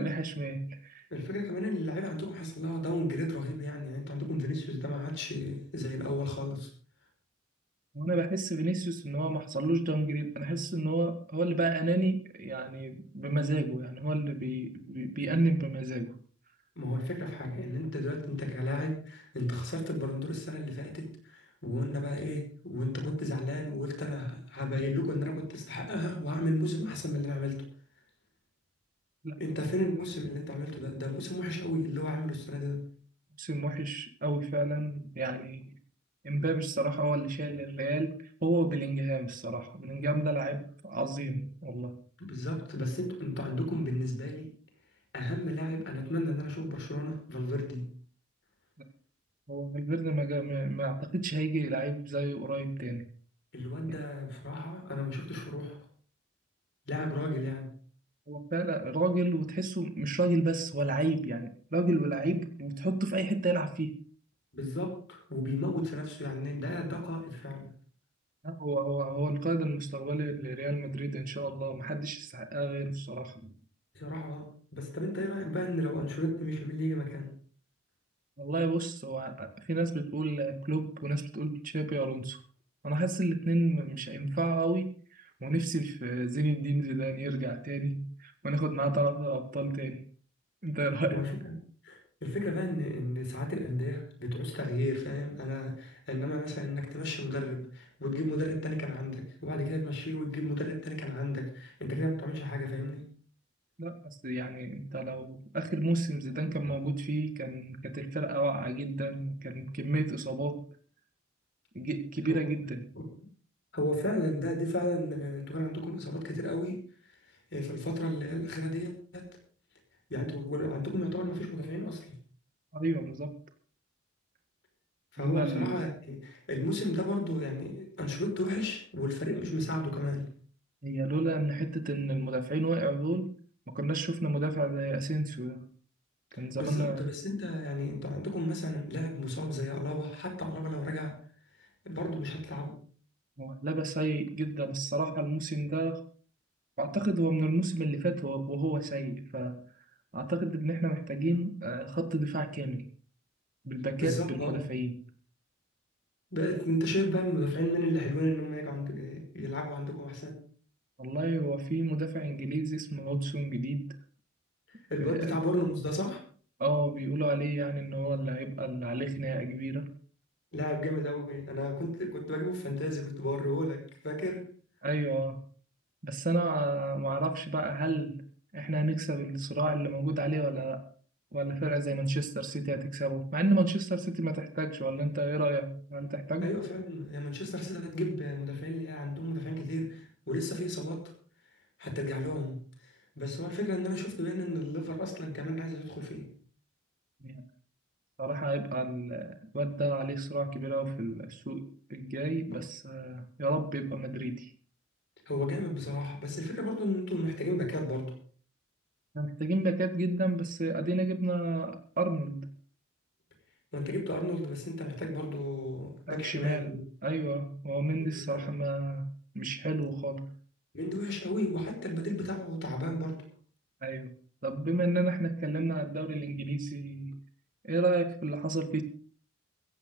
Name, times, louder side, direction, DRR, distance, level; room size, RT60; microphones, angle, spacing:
voice 1, 0.0-1.0 7.9-16.1 29.2-29.3 33.4-35.6 36.2-38.1 38.4-42.0 49.5-53.1 58.3-64.0 68.4-73.5 78.4-82.4 82.8-84.9 85.4-90.0 90.6-91.2 103.8-110.6 111.7-112.9 122.7-123.3 125.2-125.8 130.8-133.3 133.7-135.7 136.4-137.0 143.4-146.0 146.8-149.5 150.1-152.9 153.6-155.0 161.0-163.9 165.0-165.3 166.6-169.9 174.8-175.4 176.0-178.2 178.5-180.8 181.3-186.5 197.2-197.4 198.2-204.5 209.1-212.5 216.1-216.8 217.0-219.1 219.4-220.3 223.8-224.1 224.4-227.1 227.6-228.8, right 2 dB, 45° right, 8 dB, 1.9 m, -31 dB
voice 2, 1.1-6.7 16.8-27.7 29.4-32.9 42.2-44.5 45.1-47.9 53.5-55.8 56.9-57.7 64.5-67.7 73.9-77.3 91.1-91.5 91.8-103.0 112.3-112.4 113.0-113.1 113.7-116.8 117.5-119.3 120.1-122.1 125.1-130.3 136.3-141.2 141.8-142.8 154.0-154.7 156.3-160.4 164.9-166.2 170.5-174.5 186.4-191.0 191.8-192.6 192.8-196.3 202.5-202.6 205.3-208.1 213.7-216.8 218.2-218.4 220.7-223.2, left 1 dB, 60° left, 3 dB, 5.7 m, -33 dB
15.5 x 15.5 x 3.9 m, 0.42 s
head